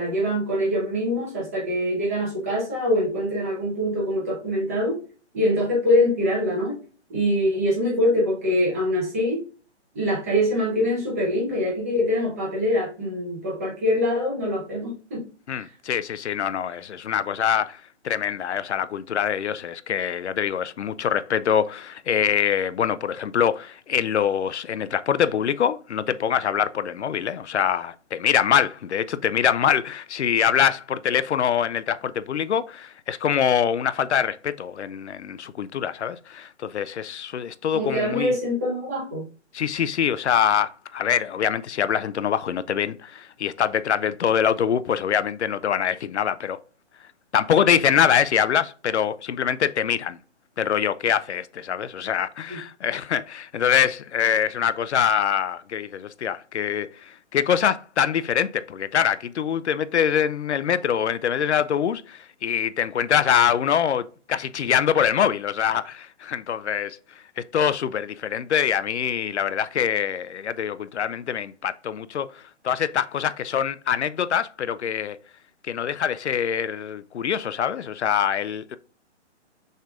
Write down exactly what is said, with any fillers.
La llevan con ellos mismos hasta que llegan a su casa o encuentran algún punto, como tú has comentado, y entonces pueden tirarla, ¿no? Y, y es muy fuerte porque aún así las calles se mantienen súper limpias y aquí que tenemos papeleras por cualquier lado no lo hacemos. Sí, sí, sí, no, no, es, es una cosa tremenda, ¿eh? O sea, la cultura de ellos es que, ya te digo, es mucho respeto. Eh, bueno, por ejemplo, en los en el transporte público no te pongas a hablar por el móvil, ¿eh? O sea, te miran mal, de hecho te miran mal si hablas por teléfono en el transporte público. Es como una falta de respeto en, en su cultura, ¿sabes? Entonces es, es todo como muy... en tono bajo? Sí, sí, sí, o sea, a ver, obviamente si hablas en tono bajo y no te ven y estás detrás del todo del autobús, pues obviamente no te van a decir nada, pero tampoco te dicen nada, ¿eh? Si hablas, pero simplemente te miran del rollo, ¿qué hace este, sabes? O sea, entonces eh, es una cosa que dices, hostia, que... ¿Qué cosas tan diferentes? Porque claro, aquí tú te metes en el metro o te metes en el autobús y te encuentras a uno casi chillando por el móvil, o sea, entonces es todo súper diferente y a mí la verdad es que, ya te digo, culturalmente me impactó mucho todas estas cosas que son anécdotas, pero que, que no deja de ser curioso, ¿sabes? O sea, el...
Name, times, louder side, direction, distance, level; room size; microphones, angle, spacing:
voice 1, 0.0-5.0 5.3-6.8 7.1-9.4 9.9-15.2 15.5-15.7 37.7-39.2 52.5-52.6, left 1 dB, 15° right, 1.0 m, -24 dB
voice 2, 15.5-38.3 39.5-46.6 47.3-50.2 50.6-67.0 67.4-72.3 72.6-75.2 75.7-78.8, left 8 dB, 70° left, 0.5 m, -24 dB
6.4 x 3.4 x 2.4 m
hypercardioid pair, 175°, 36 cm